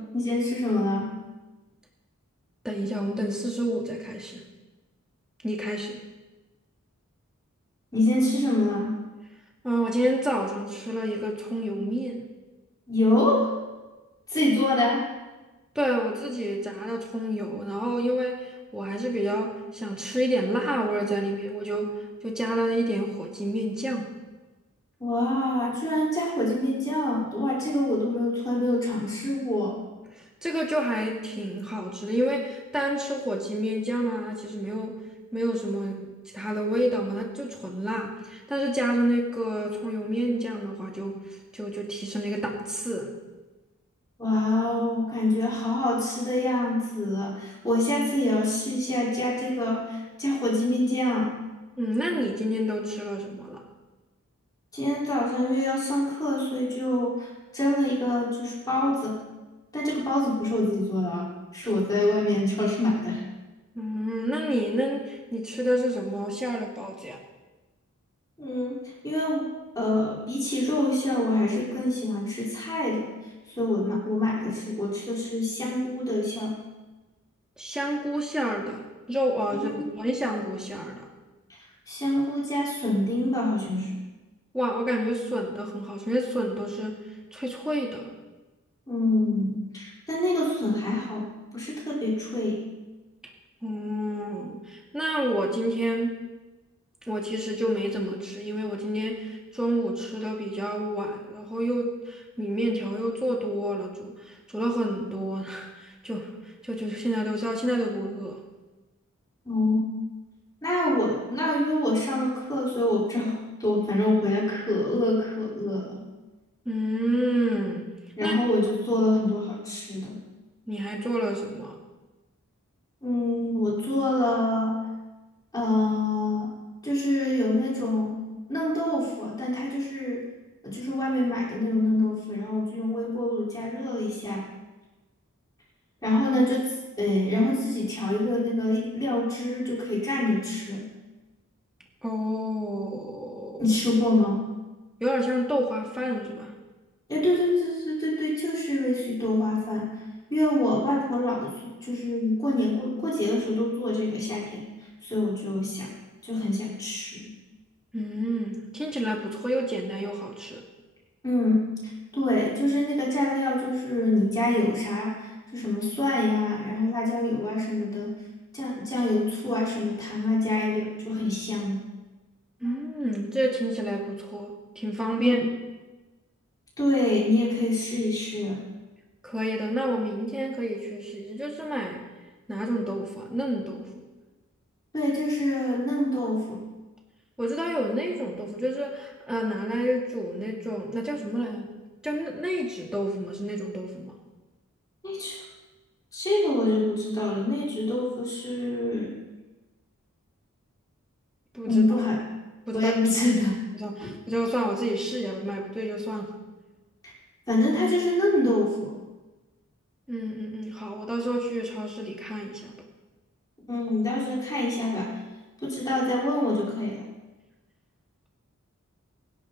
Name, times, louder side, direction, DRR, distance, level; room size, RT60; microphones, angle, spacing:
voice 1, 0.1-1.1 7.9-9.0 12.9-13.5 14.3-15.1 25.0-29.8 44.2-51.4 54.7-59.2 59.7-63.2 68.4-69.5 69.7-73.1 73.6-76.6 79.6-79.8 81.9-83.9 88.9-91.3 91.5-92.7 109.4-109.8 110.6-116.0 118.2-120.2 123.0-124.8 125.5-128.1 128.5-130.2 130.6-134.5 136.0-140.9 143.6-144.5 147.1-149.9 150.3-154.6 155.0-155.9 156.2-157.3 161.2-161.7 162.1-168.2 168.5-171.8 175.2-175.5 176.8-178.6 184.9-186.7 195.0-195.4 196.1-199.2 201.7-202.2 202.7-203.6 204.0-204.1 207.5-208.9 213.7-215.1 215.6-217.0, left 1 dB, 15° left, -5 dB, 4.7 m, -26 dB
voice 2, 2.6-4.4 5.4-6.0 9.6-12.2 15.8-22.0 22.2-24.1 30.4-35.0 35.3-41.2 41.5-43.1 51.8-53.7 63.7-67.2 77.6-81.1 84.5-87.0 87.3-88.1 93.6-96.1 97.1-106.3 106.6-108.4 116.7-117.9 118.2-118.3 120.7-121.8 136.0-136.2 142.0-143.7 145.0-146.5 157.9-160.6 172.6-175.4 179.2-182.0 182.5-184.1 187.4-191.7 192.0-194.2 201.5-201.8 202.7-202.9 203.7-206.3 210.1-212.7, equal, 5° right, -1 dB, 2.2 m, -29 dB
23.5 x 11.5 x 4.2 m, 1.2 s
head